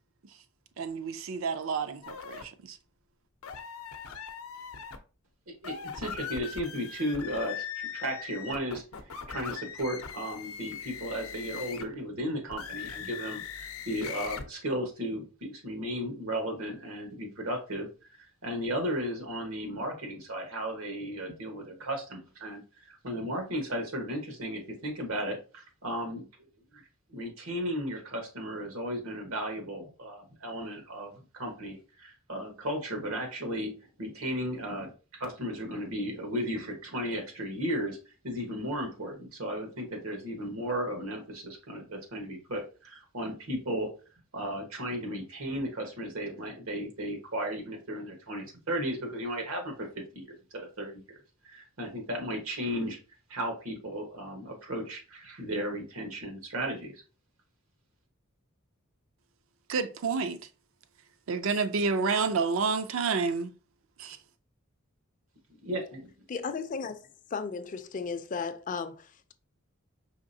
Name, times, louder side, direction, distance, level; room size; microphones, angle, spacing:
voice 1, 0.8-2.8 59.7-60.4 61.3-63.5 64.0-64.2, right 4 dB, 70° right, 0.5 m, -29 dB
sound 1, 2.0-2.4 3.4-5.0 5.5-12.0 12.5-14.5, left 7 dB, 80° left, 0.6 m, -40 dB
voice 2, 5.5-8.8 9.3-17.9 18.2-26.8 27.1-33.7 34.0-38.0 38.2-43.9 44.3-50.2 50.5-51.0 51.4-53.0 53.3-57.0 65.5-66.1, equal, 85° right, 1.3 m, -35 dB
voice 3, 66.3-69.3, left 5 dB, 40° left, 0.4 m, -35 dB
5.0 x 3.4 x 2.7 m
head